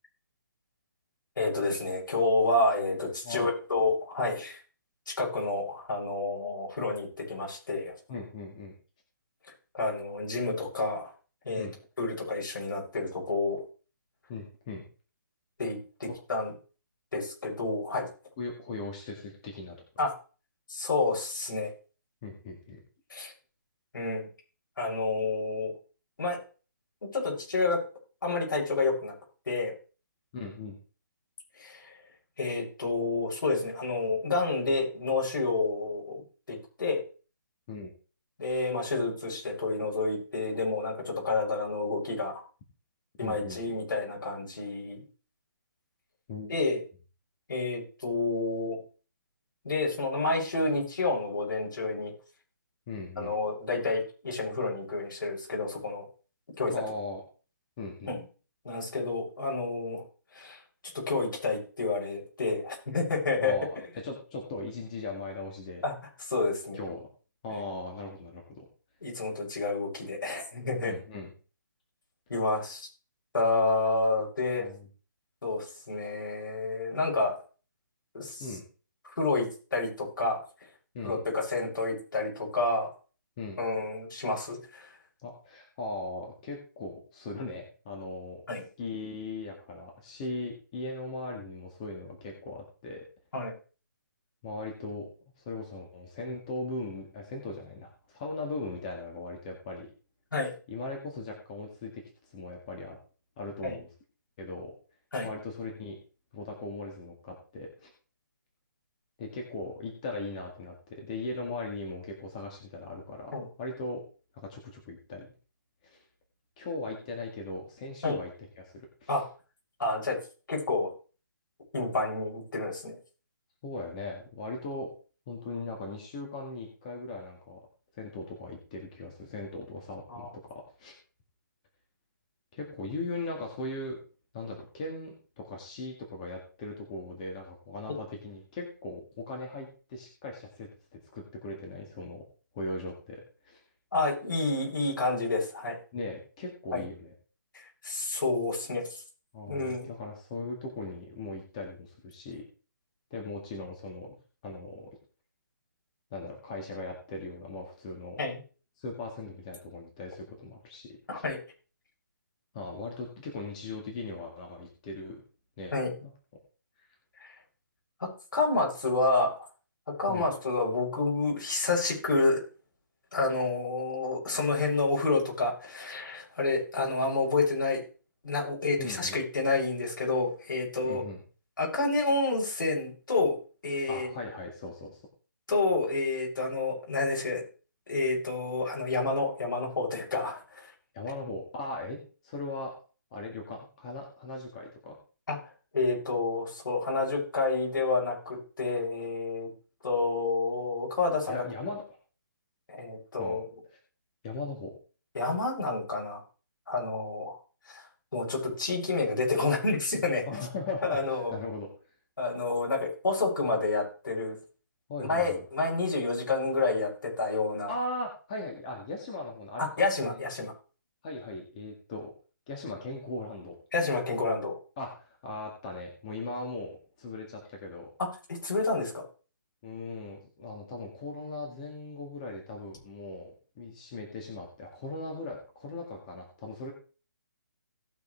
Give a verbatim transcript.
えっとですね、今日は、えっと、父はい。親と、はい、近くの、あのー風呂に行ってきまして、うんうんあの、ジムとか、うん。うえっと、んプールとか一緒になってるとこうんうん。で行ってきこたんですけど、はい。保養、保養施設的なところ。あ、そうっすね。うんうんうん。あのーまあ、ちょっと父親があんまり体調が良くなくて、うん。うんうん。えっと、そうですね、あの、癌で脳腫瘍って言って、うん。で、まあ、手術して取り除いて、でもなんかちょっと体の動きがいまいちみたいな感じうんうん。で、えっと、で、その毎週日曜の午前中に、うんうん。あの、大体一緒に風呂に行くようにしてるんですけど、そこの教員あ先。あ。うんうん。うん。なんですけど、あの、ちょっと今日行きたいって言われて、ああ。じゃあちょ、ちょっと一日じゃ前倒しで、あ、そうですね。今日は。ああ、なるほど、なるほど。いつもと違う動きで うんうん。いました。で、うんそうですね。なんか、すうん。風呂行ったりとか、風呂っていうか銭湯行ったりとか、うん。うん、します。あ、ああ、結構するね。あの、好はい。きやからし、家の周りにもそういうのが結構あって、はい。まあ割と、それこそあの銭湯ブーム、あ、銭湯じゃないな、サウナブームみたいなのが割とやっぱり、はい。今でこそ若干落ち着いてきつつもやっぱりあ、あるとはい。思うんですけど、はい。割とそれにご多幸漏れず乗っかって、で、結構行ったらいいなってなって、で、家の周りにも結構探してみたらあるから、割となんかちょくちょく行ったり、今日は行ってないけど、先はい。週は行った気がする。あ、あ、じゃあ結構頻繁に行ってるんですね。そうやね。割と、本当になんかにしゅうかんにいっかいぐらいなんか、銭湯とか行ってる気がする。銭湯とかサウナとあ、か。結構有用になんかそういう、なんだろう、県とか市とかがやってるところで、なんかこう、穴場的に結構お金入ってしっかりした施設で作ってくれてない、その保養所って。あ、いい、いい感じです。はい。ねえ、結構はい。いいよね。そうですね。あーだうん。からそういうとこにも行ったりもするし、で、もちろんその、あの、なんだろう、会社がやってるような、まあ普通のはい。スーパー銭湯みたいなところに行ったりすることもあるし、はい。ああ、割と結構日常的にはなんか行ってるね。はい。高松は、高うん。松は僕、久しく、あのーその辺のお風呂とか、あれ、あの、あんま覚えてない、な、えっと、久しく行っうんてないんですけど、えっうん。うんうと、ん。赤根温泉と、あ、えーはいはい、そうそうそと、えっと、あの、何ですか、えっと、あの、山の、山の方というか、う。山の方。ああ、えそれは、あれ、旅館花、花樹海とか。あ、えっと、そう、花樹海ではなくて、えっと、川田さんや、が、山の、えっうん。と、山の方。山なんかなあの、もうちょっと地域名が出てこないんですよね。あなの、るほど。あの、なんか遅くまでやってる、はいはいは前、い。前にじゅうよじかんぐらいやってたような、ああ、はいはい。あ、屋島の方のあれあ、屋か。島、屋え島。ー、はいはい。えーっと、屋島健康ランド。屋島健康ランド。あ、あったね。もう今はもう潰れちゃったけど、あ、え、潰れたんですか？うーん、あの、多分コロナ前後ぐらいで多分もう閉めてしまって、あコロナぐらい、コロナ禍かな。多分それ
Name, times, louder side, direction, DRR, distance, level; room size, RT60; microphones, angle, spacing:
voice 1, 1.4-4.6 5.2-7.9 9.7-11.1 11.4-11.7 12.0-13.6 15.6-16.5 17.1-18.1 20.0-20.1 20.7-21.7 23.1-23.3 23.9-24.3 24.8-25.7 26.2-26.4 27.0-27.8 28.2-29.1 29.5-29.7 31.6-31.9 32.4-37.0 38.4-42.4 43.2-45.1 46.5-46.8 47.5-48.8 49.6-52.1 53.2-56.1 56.6-56.7 58.1-58.2 58.6-60.0 60.3-60.6 60.9-63.5 65.8-65.9 66.3-66.8 67.5-67.6 69.0-70.9 72.3-72.9 73.3-74.7 75.4-77.4 78.1-78.5 79.2-80.4 81.0-82.9 83.6-84.9 88.5-88.6 93.3-93.5 100.3-100.6 103.6-103.8 105.1-105.3 113.3-113.5 118.0-118.2 119.1-119.3 119.8-120.2 120.5-120.9 121.7-123.0 130.1-130.3 137.9-138.0 143.9-145.8 146.7-146.9 147.5-148.9 149.5-149.9 158.2-158.4 161.1-161.4 165.7-165.9 167.2-167.3 168.0-169.5 170.0-172.4 173.1-177.8 178.2-181.0 181.6-183.4 183.6-184.1 185.5-187.4 187.9-190.7 195.3-195.4 195.7-199.5 199.8-201.4 202.7-203.4 205.1-206.2 206.7-207.4 207.7-207.8 208.1-210.2 210.8-211.3 212.2-214.4 215.0-217.7 219.6-220.5 223.7-224.6 228.0-229.0, left 3 dB, 80° left, -3 dB, 7.2 m, -29 dB
voice 2, 8.1-8.7 11.6-11.7 14.3-14.8 16.1-16.2 18.4-19.8 22.2-22.8 30.3-30.8 37.7-37.9 43.2-43.6 46.3-46.5 52.9-53.3 56.7-57.2 57.8-58.2 63.4-63.8 64.0-65.8 66.7-67.1 67.4-68.6 70.8-71.3 74.6-74.9 78.4-78.6 80.9-81.2 83.4-83.6 85.2-88.4 88.8-93.1 94.4-95.1 95.5-99.9 100.7-102.0 102.3-103.0 103.4-103.9 104.4-104.7 105.2-106.0 106.3-107.9 109.2-114.0 114.4-115.2 115.8-116.0 116.6-118.3 118.6-119.2 123.6-124.9 125.3-127.6 127.9-130.9 132.5-134.0 134.3-140.7 141.1-142.2 142.5-143.6 145.9-147.1 149.3-152.4 153.1-154.2 154.4-154.9 156.1-158.2 158.8-160.9 161.1-161.2 162.5-165.2 165.6-165.8 166.0-166.1 170.1-170.3 178.8-179.2 180.8-181.2 183.9-185.0 190.9-192.0 192.2-192.7 193.1-195.0 201.3-201.8 203.2-203.4 203.7-203.8 204.2-204.8 210.3-211.7 214.9-215.4 217.7-219.7 220.0-220.2 221.0-222.1 222.5-223.5 224.8-227.9 229.6-236.7, left 2 dB, 20° left, 1 dB, 1.9 m, -38 dB
18.0 x 6.7 x 3.4 m, 0.37 s
hypercardioid pair, 175°, 11 cm